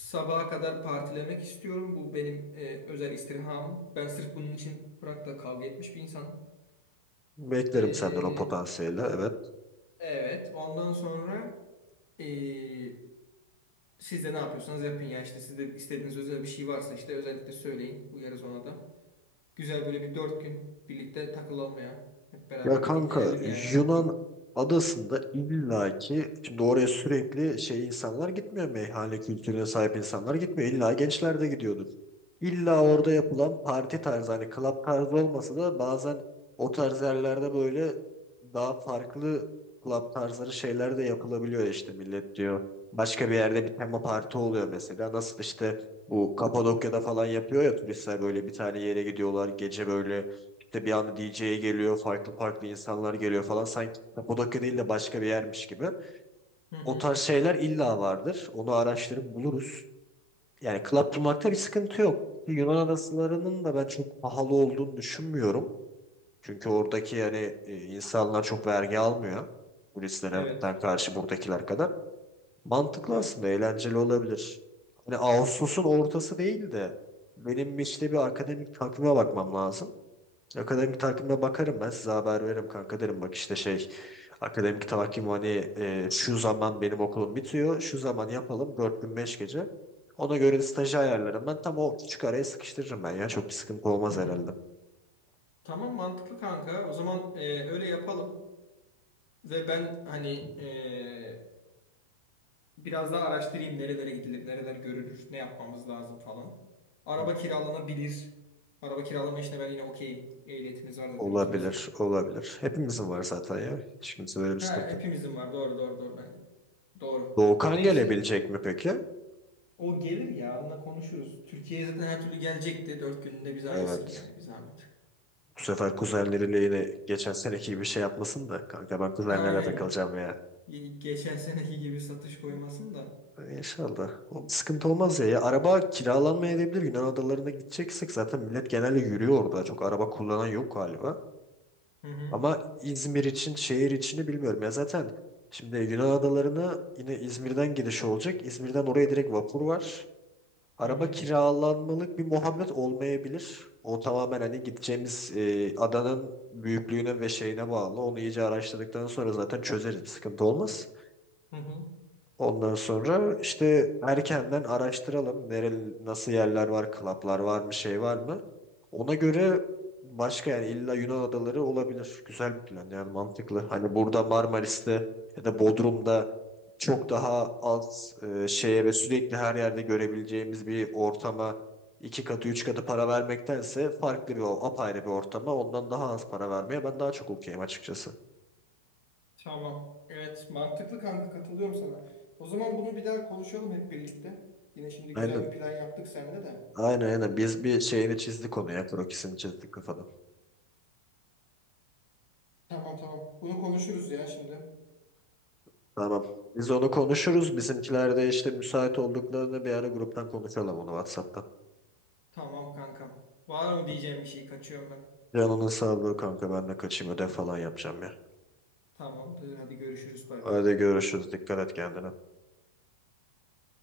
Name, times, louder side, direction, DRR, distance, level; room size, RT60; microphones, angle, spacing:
voice 1, 0.0-6.4 7.7-8.5 10.0-11.5 12.2-13.0 14.0-18.8 19.6-20.6 20.9-22.0 22.3-24.0 32.7-33.1 56.7-57.1 70.3-70.6 73.1-73.3 94.1-94.5 95.6-98.4 99.4-101.4 102.8-106.6 107.1-108.3 108.8-111.6 114.6-116.5 116.9-117.3 117.7-118.2 119.8-124.9 129.2-129.8 130.7-133.1 142.0-142.4 150.8-151.2 161.5-162.0 189.4-189.8 190.1-192.0 192.4-194.4 194.7-196.6 202.7-204.7 212.3-213.1 213.5-215.0 219.0-220.5, left 2 dB, 50° left, 4 dB, 1.7 m, -35 dB
voice 2, 7.4-9.3 22.6-24.1 24.6-31.8 32.4-36.2 36.6-37.9 38.4-39.4 39.8-42.6 42.9-45.7 46.1-50.2 50.7-53.9 54.1-55.9 56.9-59.8 60.6-62.1 62.5-65.7 66.4-69.5 69.9-71.9 72.6-74.6 75.1-76.9 77.4-79.9 80.5-89.7 90.2-94.5 111.2-114.7 117.4-119.0 123.7-124.0 125.6-130.3 132.5-132.6 133.4-141.2 142.3-145.1 145.5-150.0 150.8-160.8 162.4-168.4 168.9-169.6 170.0-175.0 175.4-176.2 176.8-181.5 182.1-188.1 195.1-195.5 196.8-200.0 206.0-206.2 206.5-211.2 215.3-218.1 220.4-222.1, left 1 dB, 5° left, 9 dB, 0.5 m, -29 dB
12.5 x 4.6 x 4.5 m, 1.0 s
supercardioid pair, 165°, 0 cm